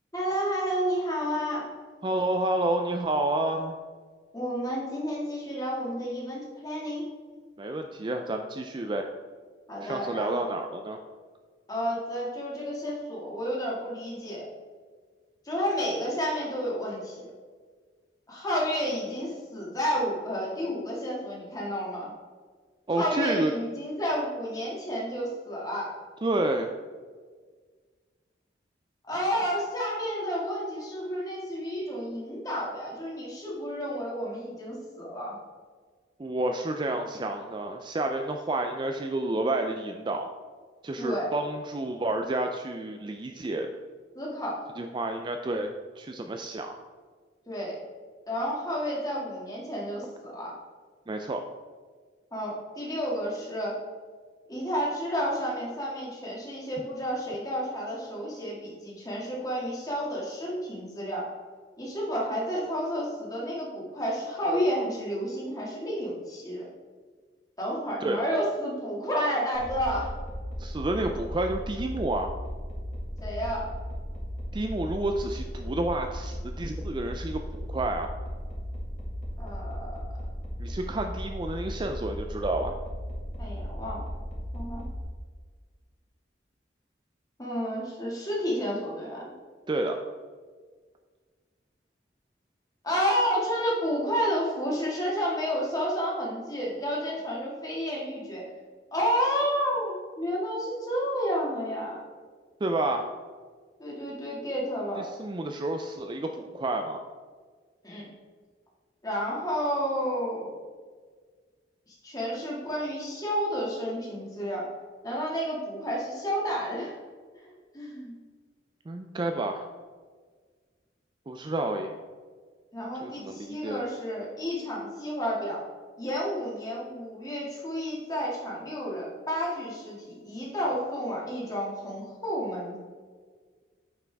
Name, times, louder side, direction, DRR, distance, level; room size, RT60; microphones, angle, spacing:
voice 1, 0.1-1.6 4.3-7.1 9.7-10.4 11.7-14.4 15.5-17.3 18.3-22.1 23.0-25.9 29.0-35.4 41.0-41.3 44.2-44.6 47.5-47.8 48.3-50.5 52.3-53.8 54.5-61.2 61.8-66.7 67.6-70.1 73.2-73.7 79.4-80.0 83.4-84.0 84.5-84.8 87.4-89.2 92.8-98.4 98.9-102.0 103.8-105.0 107.8-108.1 109.0-110.6 111.9-114.7 115.0-117.0 117.4-118.2 122.7-125.6 126.0-132.8, equal, 20° left, -4 dB, 2.0 m, -31 dB
voice 2, 2.0-3.8 7.6-9.1 9.8-11.0 22.9-23.5 26.2-26.7 36.2-40.3 40.8-43.7 44.8-46.8 51.1-51.4 68.0-68.2 70.6-72.3 74.5-78.1 80.6-82.7 89.7-90.0 102.6-103.1 105.0-107.0 118.9-119.7 121.3-122.0 123.0-123.8, right 2 dB, 25° right, 4 dB, 0.4 m, -30 dB
sound 1, 69.5-85.0, equal, 40° left, 2.0 m, -36 dB
9.0 x 5.9 x 3.4 m, 1.5 s
head